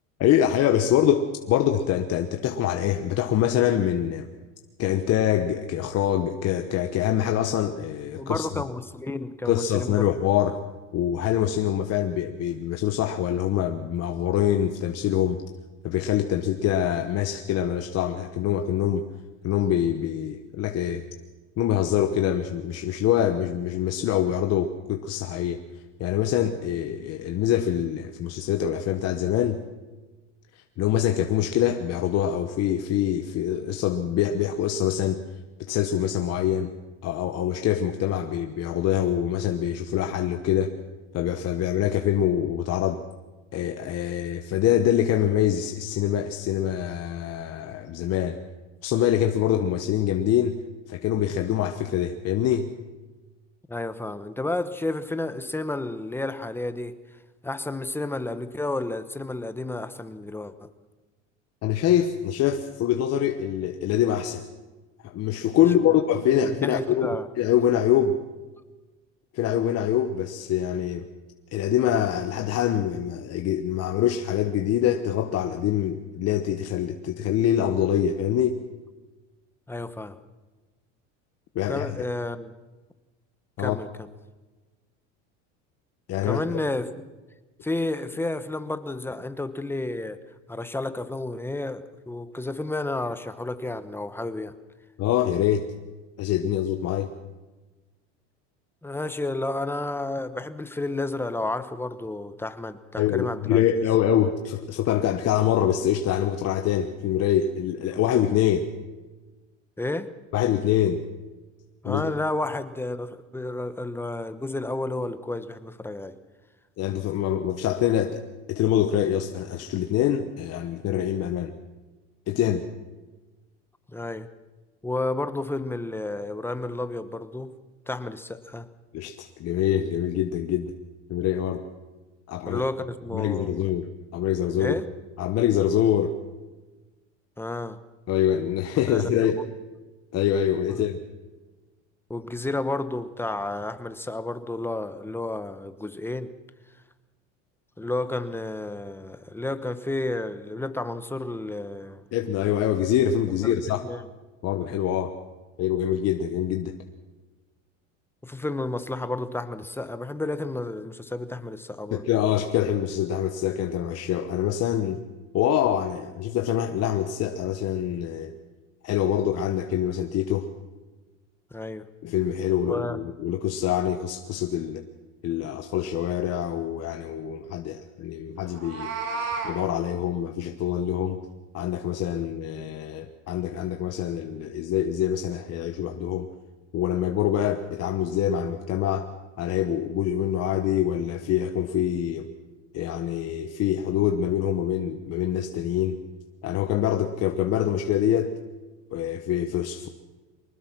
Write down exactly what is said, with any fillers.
حقيقة حقيقة، بس برضه برضه انت انت انت بتحكم على ايه؟ بتحكم مثلا من كانتاج، كاخراج، ك ك كاهم حاجه اصلا، آه، وبرضه قصه كممثلين قصه كممثلين سيناريو برضه. وحوار. وهل الممثلين هم فعلا بي- بي- بيمثلوا صح، ولا هم مأفورين في تمثيلهم؟ فبيخلي التمثيل كده ماسخ كده، ملوش طعم، كأنهم كأنهم كأنهم بي بي يقول لك ايه، كأنهم بيهزروا كده، مش مش مش اللي هو مش مش بيمثلوا او بيعرضوا قصه حقيقيه. يعني مثلا إيه، الميزه في ال- في المسلسلات او الافلام بتاعت زمان، لو مثلا كان في مشكله بيعرضوها، او في في في قصه بيح- بيحكوا قصه مثلا بتسلسل مثلا معين، او او أو مشكله في المجتمع بي- بيعرضوها، ومثلا بيشوفوا لها حل وكده، فبي- فبيعملوها كفيلم وبتعرض. آه، آه، فده ده اللي كان مميز السينما السينما زمان. خصوصا بقى اللي كان في برضه ممثلين جامدين، فكانوا بيخدموا على الفكره دي، فاهمني؟ ايوه فاهم. انت بقى شايف الفينا- السينما اللي هي الحاليه دي احسن من السينما اللي قبل كده، ولا السينما القديمه احسن من دلوقتي؟ انا شايف انا شايف في وجهه نظري ال- القديم احسن. مش في كله برضه، اشمعنى؟ فينا من فينا ناحيه ايه عيوب، بقى؟ فينا عيوب هنا عيوب، فينا عيوب هنا عيوب، بس يعني القديمة لحد حالا ما ما- ما عملوش حاجات جديدة تغطي على القديم، اللي هي تخلي تخليه الأفضلية، فاهمني؟ ايوه فاهم. يعني كم... يعني آه... كمل اه كمل. يعني كمان مثلا. آه، في في افلام برضه زي انت قلت لي ارشح لك افلام وايه وكذا فيلم، يعني انا ارشحه لك يعني لو حابب يعني. اه يا ريت، عشان الدنيا تظبط معايا. ماشي. لو انا بحب الفيل الازرق، لو عارفه برضه، بتاع احمد بتاع كريم ايوه عبد رايق العزيز. قوي قوي، اتفرجت على قبل كده على مرة بس، قشطة يعني، ممكن اتفرج عليها تاني. فيلم رايق، ال- ال- واحد واثنين. ايه؟ واحد واثنين. اه لا، واحد آه، الجزء الاول هو اللي كويس، بحب اتفرج عليه. يعني انت ما ما فيش على التاني؟ لا، التاني برضه رايق يا اسطى، انا شفت الاثنين، يعني الاثنين رايقين بأمانة. ايه تاني؟ ايوه. وبرضه فيلم ال- ابراهيم الابيض برضه بتاع احمد السقا، قشطة، جميل جميل جدا جدا. فيلم رايق برضه. اللي عبد هو كان اسمه الملك زرزور، عبد الملك زرزور، ايه؟ عبد الملك زرزور. اه. ايوه ازاي. آه، ايوه ايوه، ايه تاني؟ والجزيرة برضه بتاع احمد السقا برضه، اللي هو اللي هو الجزئين، اللي هو كان آه، اللي هو كان فيه اللي بتاع منصور ال- ابن، ايوه ايوه، جزيره، فيلم جزيره صح. الاتنين. برضه حلو، اه. حلو، جميل جدا جميل جدا. وفي فيلم المصلحة برضه بتاع أحمد السقا، بحب بقية الم- المسلسلات بتاع أحمد السقا عشان برضه. كده اه عشان كده حلو المسلسل ده، احمد السقا كان انا ماشيه انا مثلا. واو، يعني أنا شفت افلام لاحمد السقا مثلا، آه، حلوه برضه. عندك فيلم مثلا تيتو، أيوه. فيلم حلو، و... وله وله قصه، يعني قصه قصه ال... الاطفال الشوارع، ويعني ومحد يعني محدش بي- بيدور عليهم، مفيش احتضان لهم. عندك مثلا، آه، عندك عندك مثلا ال- ازاي ازاي مثلا هيعيشوا لوحدهم، ولما يكبروا بقى بيتعاملوا ازاي مع المجتمع. هل هيبقوا جزء منه عادي، ولا في هيكون في يعني في حدود ما بينهم وما بين ما بين ناس تانيين. يعني هو كان بيعرض كان بيعرض المشكله ديت، آه، في في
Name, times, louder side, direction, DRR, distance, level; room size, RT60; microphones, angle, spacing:
voice 1, 0.2-4.3 4.8-8.5 9.4-10.6 10.9-15.4 15.8-19.0 19.4-21.0 21.6-25.6 26.0-29.6 30.8-35.2 35.6-36.7 37.0-40.7 41.1-43.0 43.5-48.4 48.8-50.6 50.9-52.7 61.6-64.5 65.0-68.2 69.3-71.1 71.5-78.6 81.5-82.0 83.6-83.8 86.1-86.6 95.0-95.7 96.2-97.1 103.0-108.7 110.3-111.0 111.8-112.0 116.8-118.2 118.5-121.5 122.3-122.7 128.9-130.7 131.1-131.6 132.3-132.6 133.1-134.7 135.2-136.1 138.1-139.4 140.1-141.0 152.1-153.9 154.4-155.1 155.6-156.7 161.9-165.0 165.3-168.3 168.8-170.5 172.0-174.8 175.2-178.9 179.4-181.2 181.5-186.3 186.7-189.1 189.4-192.3 192.7-196.0 196.4-198.3 198.9-199.9, left 10 dB, 45° left, 6 dB, 1.2 m, -25 dB
voice 2, 8.2-10.1 53.7-57.0 57.4-60.7 66.3-67.3 79.7-80.2 81.7-82.5 83.6-84.1 86.2-87.1 87.6-90.2 90.5-94.6 98.8-103.8 109.8-110.1 111.8-116.2 123.9-124.3 124.8-127.5 127.9-128.7 132.5-133.6 134.6-134.9 137.4-137.8 138.9-139.4 140.7-140.8 142.1-146.3 147.8-152.0 153.4-154.0 158.2-162.1 171.5-171.9 172.7-173.0, left 2 dB, 5° left, 11 dB, 1.0 m, -31 dB
Meow, 178.5-179.6, right 4 dB, 40° right, 4.9 m, -31 dB
23.5 x 20.0 x 6.2 m, 1.2 s
supercardioid pair, 125°, 37 cm